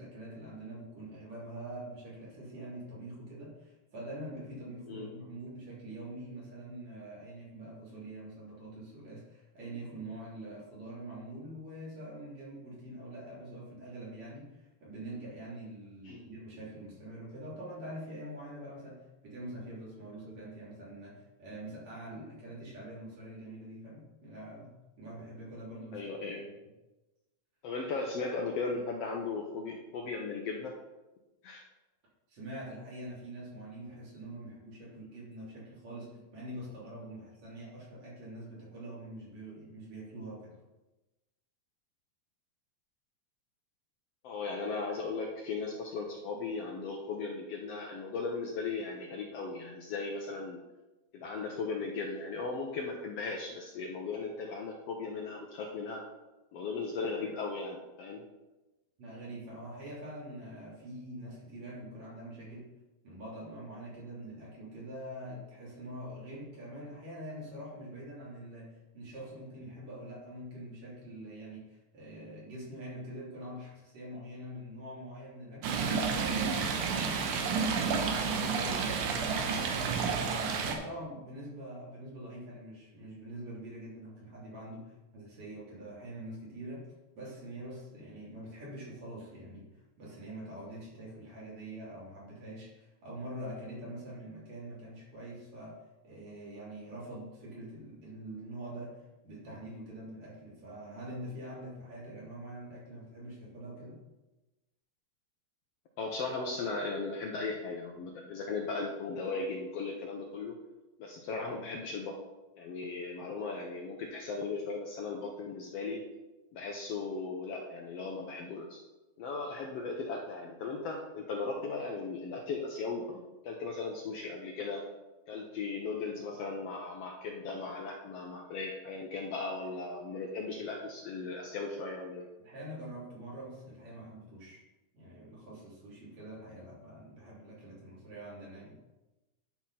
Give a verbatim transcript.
الأكلات اللي عندنا بتكون أغلبها بشكل أساسي يعني الطبيخ وكده. فدايما بيبقى في طبيخ مم. معمول بشكل يومي مثلا، آه، أيا يكن بقى فاصوليا مثلا بطاطس قلقاس، أيا يكن نوع الخضار المعمول، وسواء من جانب بروتين أو لأ، بس هو في الأغلب يعني بنلجأ يعني للطبيخ بشكل مستمر وكده. وطبعا أنت عارف في أيام معينة بقى مثلا بتعمل مثلا فيها بطاطس مهروسة وكده، يعني مثلا آه، مسقعة، الأكلات الشعبية المصرية الجميلة دي، فاهم؟ لا، الواحد بيحب ياكلها برضه بشكل. ايوه ايوه. طب انت سمعت قبل كده ان حد عنده فوبيا فوبيا من الجبنه؟ سمعت الحقيقة، أنا في ناس معينين بحس إنهم ما بيحبوش ياكلوا الجبنة بشكل خالص، مع إني بستغربهم، بحس إن هي أشهر أكلة الناس بتاكلها وهم مش بي... مش بياكلوها وكده. اه يعني انا عايز اقول لك في ناس اصلا صحابي عندهم فوبيا من الجبنه. الموضوع ده بالنسبه لي يعني غريب قوي. يعني ازاي مثلا يبقى عندك فوبيا من الجبنه؟ يعني اه ممكن ما تحبهاش، بس موضوع ان انت يبقى عندك فوبيا منها، بتخاف منها، الموضوع بالنسبه لي غريب قوي يعني، فاهم؟ لا غريب، فهو الحقيقة فعلا آه، في ناس كتير يعني بيكون عندها مشاكل من بعض أنواع معينة كده من الأكل وكده، تحس إن هو غير كمان أحيانا يعني الصراحة، مش بعيدا عن ال- إن الشخص ممكن يحب أو لأ، ممكن بشكل يعني آه، جسمه يعني وكده بيكون عنده حساسية معينة من نوع معين من الأكل. لا طبعا بنسبة بنسبة ضعيفة يعني، مش مش بنسبة كبيرة جدا، ممكن حد يبقى عنده حساسية وكده أحيانا، ناس كتيرة، بس إن هي بس يعني ما بتحبش وخلاص يعني، بس إن هي ما اتعودتش تاكل الحاجة دي أو ما حبتهاش، أو مرة أكلتها مثلا من مكان ما كانش كويس، ف آه، يعني رفض فكرة ال- النوع ده بالتحديد وكده من الأكل. فهل أنت في عندك في حياتك أنواع معينة من الأكل ما بتحبش تاكلها وكده؟ هو بصراحة بص، أنا يعني بحب أي حاجة عامة، إذا كانت بقى لحوم، دواجن، كل الكلام ده كله. بس بصراحة ما بحبش البط. يعني معلومة يعني ممكن تحسها غريبة شوية، بس أنا البط بالنسبة لي بحسه، لا يعني اللي هو ما بحبوش أصلا. إنما بحب بقية الأكل عادي. طب أنت أنت جربت بقى يعني الأكل الآسيوي؟ أكلت مثلا سوشي قبل كده؟ أكلت نودلز مثلا مع مع كبدة، مع لحمة، مع فراخ، أيا كان بقى؟ ولا ما بتحبش الأكل الآسيوي شوية ولا إيه؟ الحقيقة أنا جربته مرة، بس الحقيقة ما حبيتهوش يعني، بالأخص السوشي وكده، الحقيقة لأ، بحب الأكلات المصرية عندنا يعني.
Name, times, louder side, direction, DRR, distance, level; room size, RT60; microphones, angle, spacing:
voice 1, 0.0-26.0 32.3-40.5 59.0-62.7 63.0-75.7 76.1-77.9 78.3-80.3 80.6-86.9 87.2-104.0 132.4-134.6 134.9-138.7, right 1 dB, 60° right, -6 dB, 4.2 m, -45 dB
voice 2, 25.9-26.5 27.6-30.7 31.4-31.6 44.2-50.6 51.1-56.0 56.5-58.2 106.0-110.6 111.0-112.2 112.6-116.0 116.5-118.8 119.2-124.8 125.3-132.3, left 4 dB, 70° left, 1 dB, 1.6 m, -37 dB
Stream, 75.6-80.7, right 5 dB, 85° right, 2.5 m, -30 dB
11.0 x 6.0 x 4.2 m, 1.1 s
omnidirectional pair, 3.5 m